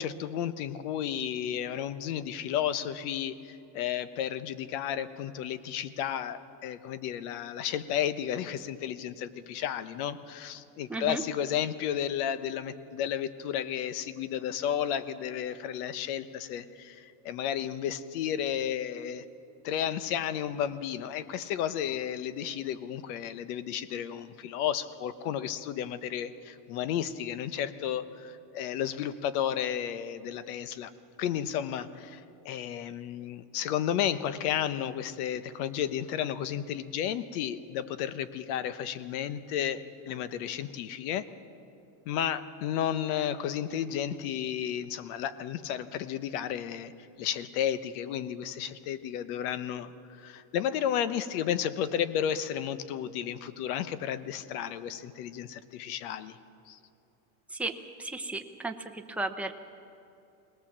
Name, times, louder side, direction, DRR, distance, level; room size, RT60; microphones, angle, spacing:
voice 1, 0.0-19.2 19.6-30.9 31.2-41.3 42.1-46.9 47.2-56.4 56.7-56.8, left 9 dB, 85° left, 13 dB, 1.1 m, -32 dB
voice 2, 10.9-11.2 57.5-58.7 59.2-59.5, right 2 dB, 5° right, 4 dB, 0.6 m, -34 dB
21.0 x 18.5 x 7.4 m, 2.6 s
cardioid pair, 160°, 44 cm